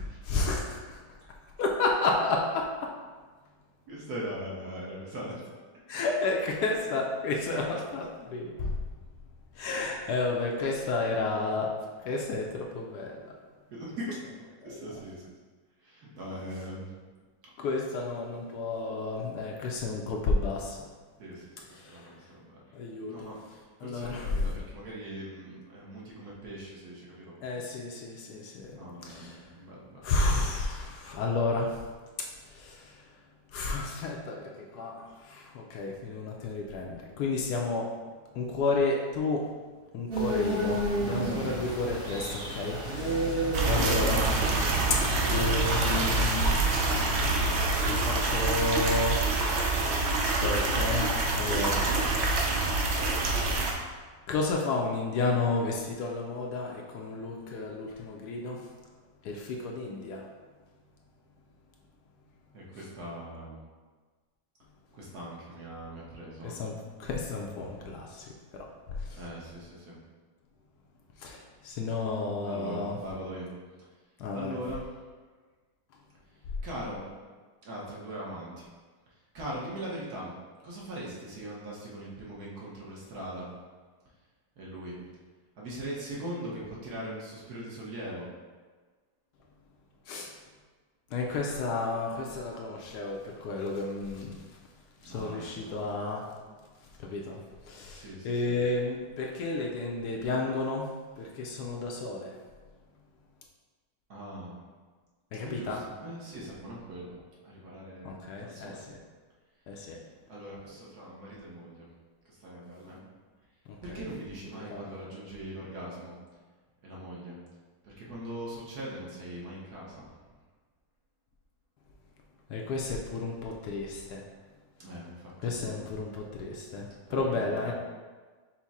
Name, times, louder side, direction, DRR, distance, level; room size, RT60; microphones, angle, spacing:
voice 1, 0.2-1.0 1.6-2.9 5.9-8.8 9.5-11.7 12.0-13.3 14.6-15.0 17.6-20.9 21.7-22.1 22.7-23.4 23.8-24.5 27.4-29.5 30.0-31.8 32.2-33.1 33.5-37.9 38.3-39.5 39.9-44.3 44.9-45.0 45.3-46.8 47.9-49.3 50.2-51.9 54.3-58.7 59.2-60.3 62.7-62.9 66.4-69.2 71.2-73.0 74.2-74.6 90.1-90.3 91.1-94.4 95.0-96.3 97.0-102.3 105.3-105.8 108.0-109.0 109.7-110.0 113.7-114.0 114.7-114.9 122.5-124.2 125.4-127.7, left 3 dB, 75° left, 0 dB, 1.0 m, -32 dB
voice 2, 3.9-5.4 5.9-6.1 13.7-14.2 14.6-15.2 15.8-16.9 21.2-21.5 21.9-22.6 23.1-27.4 28.7-30.1 41.0-41.6 62.5-63.6 64.9-66.6 69.1-70.0 72.4-73.5 74.3-74.9 76.6-77.1 77.6-78.7 79.3-80.4 80.6-83.5 84.6-84.9 85.6-88.3 95.0-95.5 97.9-98.6 104.1-104.5 105.4-107.1 107.4-108.8 110.3-111.9 112.4-113.0 113.8-116.2 116.8-117.4 117.8-120.0 124.8-125.1 125.5-125.9 127.1-127.7, right 1 dB, 60° right, -5 dB, 1.4 m, -41 dB
sound 1, 40.1-47.5, right 1 dB, 40° right, 1.0 m, -32 dB
sound 2, 43.5-53.7, right 3 dB, 80° right, 0.6 m, -26 dB
5.9 x 2.1 x 4.1 m, 1.4 s
omnidirectional pair, 1.9 m